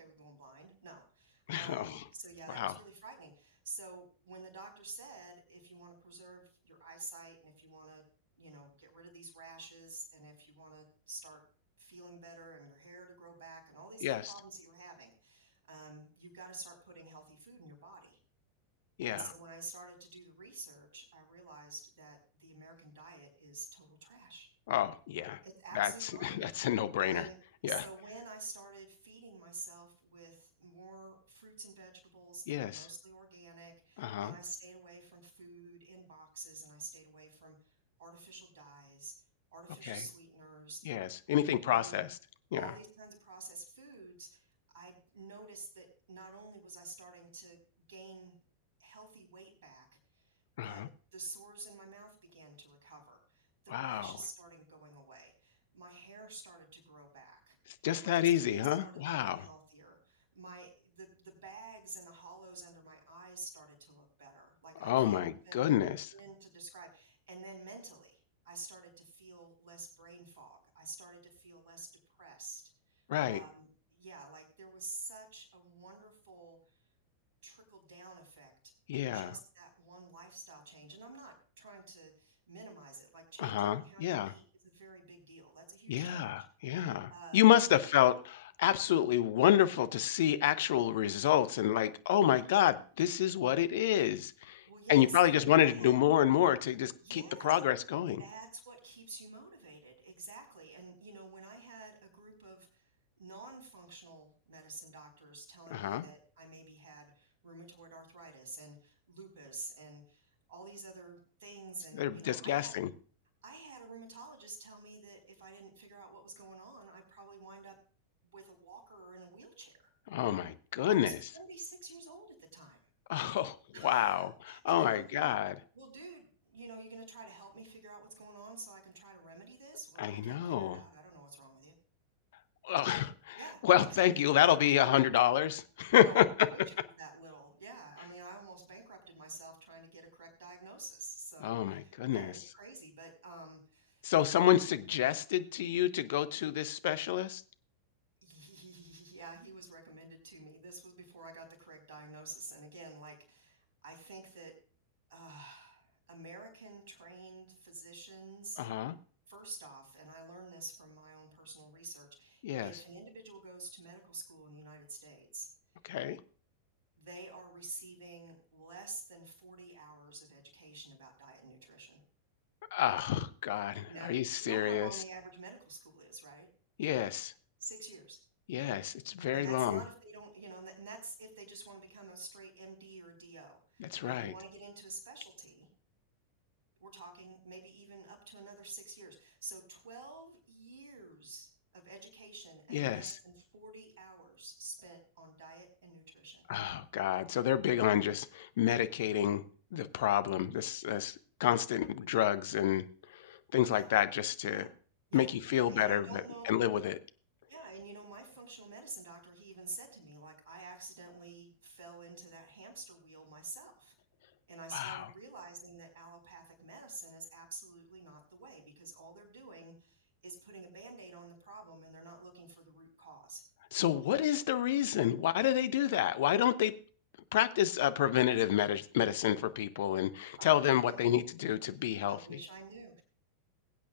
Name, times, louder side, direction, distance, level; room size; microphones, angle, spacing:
voice 1, 0.0-8.0 8.4-11.4 11.8-18.2 19.1-24.5 25.4-26.6 27.0-27.4 27.7-37.7 38.0-39.1 39.5-41.0 41.3-42.1 42.5-47.6 47.9-48.3 48.8-49.9 50.1-50.8 51.1-57.6 58.0-58.2 58.4-65.7 66.1-68.2 68.4-72.6 72.9-76.6 77.4-78.5 78.9-86.3 86.7-87.8 94.7-95.9 97.0-97.5 98.2-102.9 103.2-112.8 113.4-117.7 118.2-119.9 120.9-122.9 123.7-125.3 125.7-131.7 133.3-134.6 136.0-144.0 148.2-154.5 155.1-158.9 159.3-165.5 167.0-172.0 173.9-174.1 174.4-176.5 177.6-178.2 179.3-185.7 186.8-196.4 203.7-203.9 204.5-204.7 205.1-206.4 207.5-213.9 214.5-223.4 230.4-231.3 232.0-233.0, right 3 dB, 55° right, 4.7 m, -49 dB
voice 2, 1.5-2.0 2.6-2.7 14.0-14.3 19.0-19.3 24.7-25.4 25.7-27.2 27.6-27.8 32.5-32.9 34.0-34.3 39.9-40.0 40.9-42.1 42.5-42.7 50.6-50.9 53.7-54.1 57.8-59.4 64.8-66.1 73.1-73.4 78.9-79.3 83.4-84.3 85.9-94.6 94.9-98.2 105.7-106.0 112.0-112.9 120.1-121.1 123.1-123.6 123.8-125.5 130.0-130.8 132.6-133.4 133.6-136.2 141.4-142.3 144.0-147.4 158.6-159.0 162.4-162.7 165.9-166.2 172.7-174.9 176.8-177.3 178.5-179.8 183.8-184.3 192.7-193.1 196.5-199.4 199.7-201.1 201.4-202.8 203.1-204.7 205.1-206.0 206.5-207.0 214.7-215.0 223.7-226.7 227.3-232.4, left 12 dB, 55° left, 0.6 m, -29 dB
22.0 x 8.5 x 2.4 m
figure-of-eight pair, 90°, 0 cm